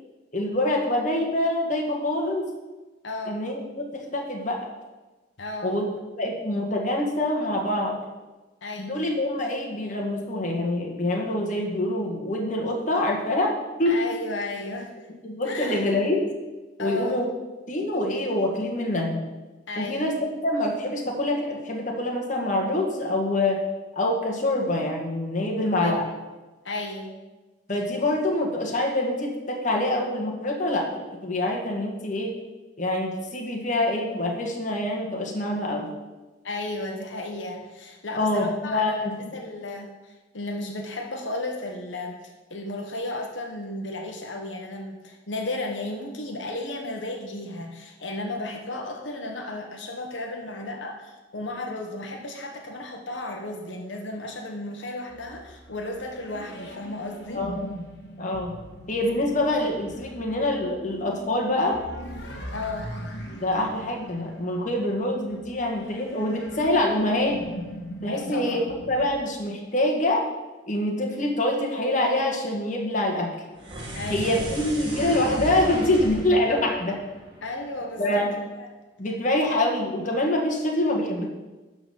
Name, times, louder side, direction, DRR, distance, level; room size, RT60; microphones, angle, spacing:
voice 1, 0.3-2.5 3.3-4.7 5.6-5.9 6.2-8.0 8.8-14.0 15.2-16.2 16.8-17.3 17.7-19.2 19.8-20.1 20.4-23.6 23.9-26.0 27.7-32.3 32.8-35.8 38.1-39.4 57.3-57.5 58.2-58.5 58.9-61.8 63.4-67.4 68.0-68.6 68.9-70.2 70.7-73.3 74.1-77.0 78.0-78.3 79.0-81.3, left 1 dB, 40° left, 0 dB, 1.6 m, -25 dB
voice 2, 3.0-3.4 5.4-5.7 8.6-8.9 13.8-14.9 15.5-15.8 16.8-17.2 19.7-20.1 25.8-26.0 26.6-27.1 36.4-57.4 62.5-62.9 68.1-68.6 73.9-74.5 77.4-78.2 78.6-78.7, left 2 dB, 80° left, 2 dB, 1.2 m, -34 dB
sound 1, 55.1-69.1, equal, 60° left, 1.4 m, -40 dB
sound 2, 73.5-78.0, right 1 dB, 25° right, 2.1 m, -35 dB
12.0 x 4.1 x 7.0 m, 1.2 s
head